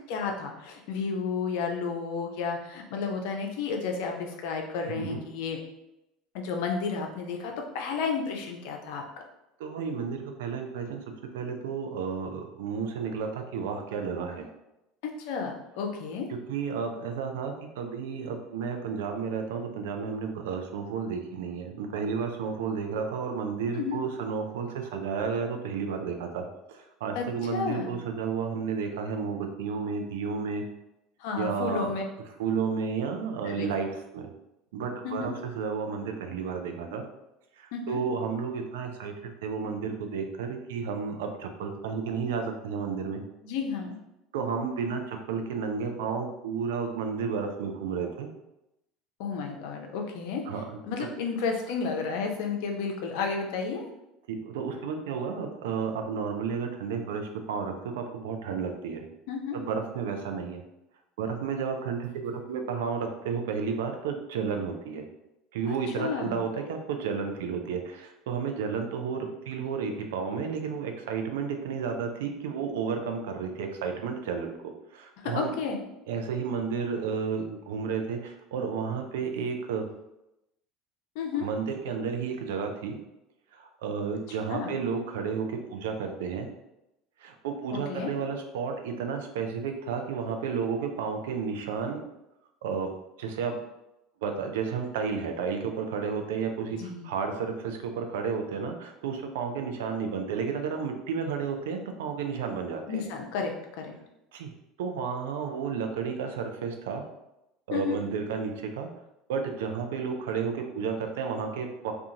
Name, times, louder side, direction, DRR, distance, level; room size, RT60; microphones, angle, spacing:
voice 1, 0.1-5.6 6.3-9.0 15.0-16.3 23.7-24.0 27.1-27.3 27.5-27.9 31.2-32.0 33.4-33.7 35.0-35.3 37.7-38.0 43.4-44.0 49.2-50.4 50.8-53.9 59.3-59.6 65.7-66.4 75.2-75.8 81.2-81.5 84.5-84.7 87.9-88.1 96.8-97.0 102.9-103.5 103.8-103.9 107.7-108.0, left 5 dB, 70° left, 2 dB, 0.5 m, -32 dB
voice 2, 9.6-11.0 11.3-14.5 16.5-30.6 31.3-32.0 32.4-34.3 34.7-37.0 37.6-43.2 44.3-48.3 50.5-50.6 54.3-59.0 59.5-60.6 61.2-65.1 65.5-75.5 76.1-79.9 81.3-83.0 83.5-86.5 87.2-92.0 92.6-92.9 93.2-93.6 94.2-103.0 104.3-104.5 104.8-107.1 107.7-108.9 109.3-111.9, right 6 dB, 75° right, 5 dB, 0.4 m, -32 dB
2.4 x 2.3 x 2.8 m, 0.89 s
hypercardioid pair, 75°, 0 cm